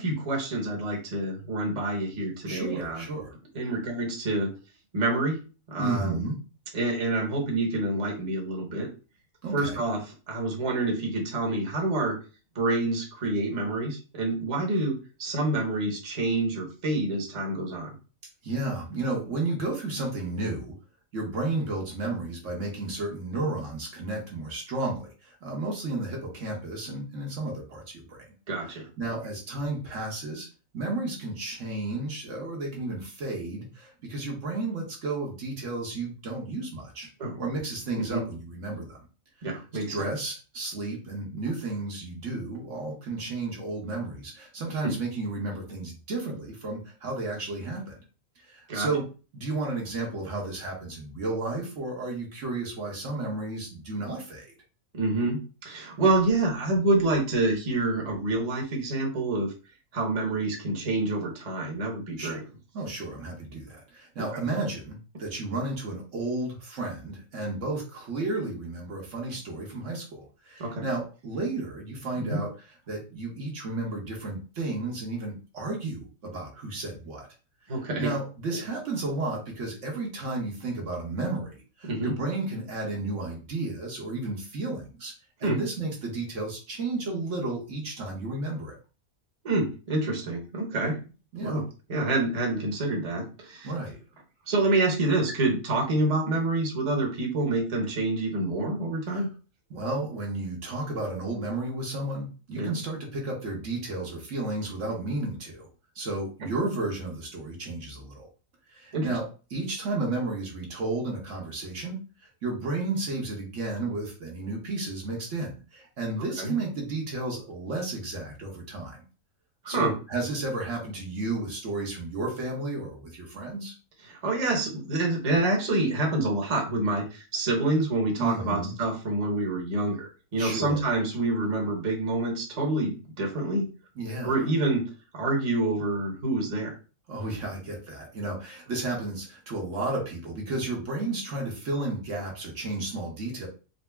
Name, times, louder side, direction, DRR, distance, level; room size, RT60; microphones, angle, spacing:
voice 1, 0.0-3.0 3.5-4.5 4.9-5.4 5.7-6.2 6.7-8.9 9.5-10.0 10.3-12.2 12.5-14.9 15.2-17.9 28.5-28.9 37.2-37.3 38.0-38.2 39.4-40.1 44.8-44.9 48.7-48.9 54.9-59.5 59.9-62.4 70.6-70.9 72.2-72.4 77.7-78.1 81.8-82.1 85.4-85.6 89.4-91.0 91.4-91.6 91.9-93.7 94.5-99.3 102.6-102.7 108.9-109.1 116.4-116.5 119.6-119.9 124.1-133.6 134.2-136.7, right 2 dB, 30° right, 0 dB, 1.0 m, -27 dB
voice 2, 2.5-3.3 5.8-6.4 9.4-9.8 18.4-20.7 21.1-28.2 28.7-30.5 30.7-37.1 37.4-39.0 39.9-48.0 48.5-49.0 49.3-54.5 62.2-62.3 62.7-72.5 72.9-77.3 78.0-85.1 85.4-88.8 91.3-91.6 93.6-94.0 99.1-99.2 99.7-105.7 105.9-108.3 108.7-112.0 112.4-119.0 119.7-123.7 128.2-128.7 130.4-130.8 133.9-134.4 137.1-143.5, right 2 dB, 60° right, -1 dB, 1.3 m, -32 dB
4.0 x 2.0 x 3.3 m, 0.34 s
omnidirectional pair, 1.5 m